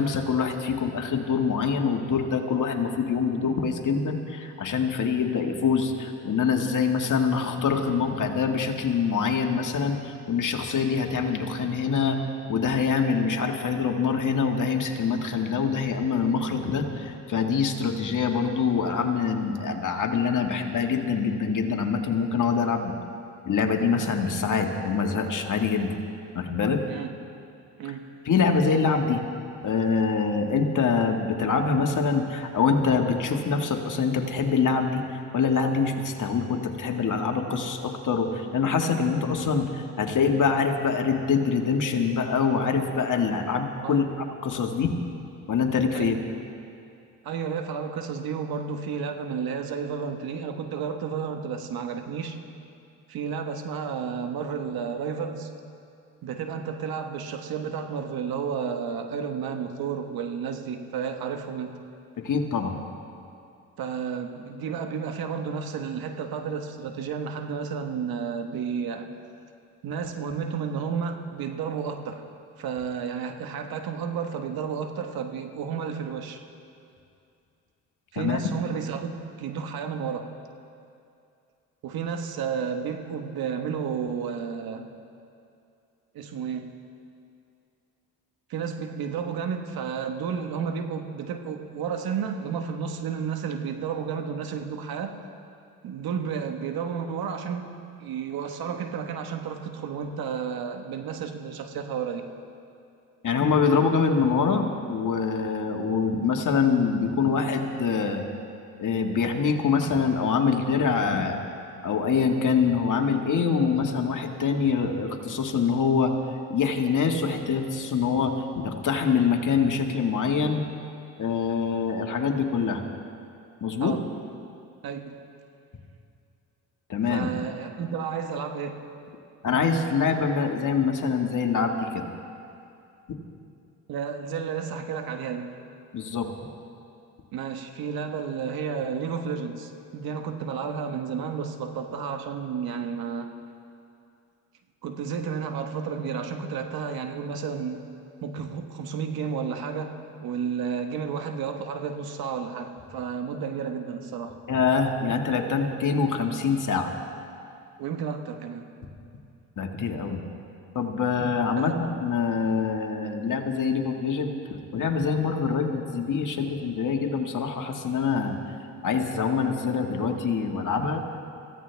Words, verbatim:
خمسة كل واحد فيكم اخد دور معين، والدور ده كل واحد المفروض يقوم بدوره كويس جدا عشان الفريق يبدا يفوز. وان انا ازاي مثلا هخترق الموقع ده بشكل معين مثلا، وان الشخصيه دي هتعمل دخان هنا، وده هيعمل مش عارف هيضرب نار هنا، وده هيمسك المدخل ده، وده هيأمن المخرج ده. فدي استراتيجيه برضو من الالعاب اللي انا بحبها جدا جدا جدا عامه. ممكن اقعد العب اللعبه دي مثلا بالساعات وما ازهقش عادي جدا، واخد بالك؟ في لعبه زي اللعب دي آه، انت بتلعبها مثلا، او انت بتشوف نفسك اصلا انت بتحب اللعب دي، ولا اللعب دي مش بتستهويك وانت بتحب الالعاب القصص اكتر؟ لان حاسك ان انت اصلا هتلاقيك بقى عارف بقى ريد ديد ريديمشن بقى، وعارف بقى الالعاب كل الالعاب القصص دي، ولا انت ليك في ايه؟ ايوه ليا في العاب القصص دي، وبرده في لعبه من اللي هي زي فالورانت دي. انا كنت جربت فالورانت بس ما عجبتنيش. في لعبه اسمها مارفل رايفلز، بتبقى انت بتلعب بالشخصيات بتاعت مارفل اللي هو ايرون مان وثور والناس دي، فعارفهم انت. اكيد طبعا. فدي بقى بيبقى فيها برضو نفس الحته بتاعت الاستراتيجيه، ان حد مثلا بي ناس مهمتهم ان هم بيتضربوا اكتر، فيعني الحياه بتاعتهم اكبر فبيتضربوا اكتر، فبيبقوا هم اللي في الوش. في ناس هم اللي بيساعدوك يدوك حياه من ورا، وفي ناس آه، بيبقوا بيعملوا آه، اسمه ايه، في ناس بي- بيضربوا جامد، فدول اللي هم بيبقوا بتبقوا ورا سنه، اللي هم في النص بين الناس اللي بيضربوا جامد والناس اللي بيدوك حياه. دول بي- بيضربوا من ورا عشان يوسعوا لك انت مكان عشان تعرف تدخل وانت بالناس الشخصيات اللي ورا دي. يعني هما بيضربوا جامد من ورا و... ومثلا بيكون واحد آه، آه، بيحميكوا مثلا، او عامل درع، او ايا كان هو عامل ايه، ومثلا واحد تاني اختصاصه ان هو يحيي ناس، واحد تاني اختصاصه ان هو يقتحم المكان بشكل معين. آه، الحاجات دي كلها مظبوط. اه ايوه. تمام. فانت بقى عايز العاب ايه؟ انا عايز لعبة م- زي مثلا زي اللعب دي كده. لا، زي اللي لسه حكي لك عليها دي. بالظبط. ماشي. في لعبة اللي هي ليج اوف ليجندز دي، انا كنت بلعبها من زمان بس بطلتها عشان يعني ما كنت زهقت منها بعد فترة كبيرة، عشان كنت لعبتها يعني قول مثلا ممكن خمسمية جيم ولا حاجة، والجيم الواحد بيقعد له حركة نص ساعة ولا حاجة، فمدة كبيرة جدا الصراحة. ياه، يعني انت لعبتها مئتين وخمسين ساعة؟ ويمكن أكتر كمان. ده كتير قوي. طب آه، عامة آه، لعبة زي ليج اوف ليجند ولعبة زي مارفل رايفلز دي شدت انتباهي جدا بصراحة. حاسس ان انا عايز اقوم انزلها دلوقتي والعبها.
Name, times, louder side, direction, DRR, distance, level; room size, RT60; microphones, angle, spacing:
voice 1, 0.0-12.2 12.5-22.9 23.5-25.9 26.3-26.8 28.3-29.2 29.6-44.9 45.5-46.1 62.2-62.8 78.2-78.4 103.2-108.2 108.8-111.4 111.8-116.1 116.5-120.6 121.2-122.8 123.6-124.0 126.9-127.3 129.4-132.1 135.9-136.3 154.5-156.9 159.6-160.2 160.8-168.3 168.8-171.0, left 5 dB, 50° left, 3 dB, 2.0 m, -25 dB
voice 2, 27.8-28.1 43.8-44.0 45.9-46.2 47.2-52.4 53.1-55.5 56.2-61.7 63.8-69.1 69.8-72.2 72.6-76.4 78.1-79.1 79.4-80.3 81.8-84.9 86.1-86.7 88.5-95.1 95.8-97.7 98.0-102.3 123.8-124.0 124.8-125.2 127.1-128.8 133.9-135.5 137.3-143.3 144.8-147.8 148.2-154.4 157.8-158.7 161.5-161.9, right 6 dB, 65° right, 6 dB, 1.6 m, -32 dB
23.0 x 16.0 x 3.5 m, 2.5 s
hypercardioid pair, 60°, 39 cm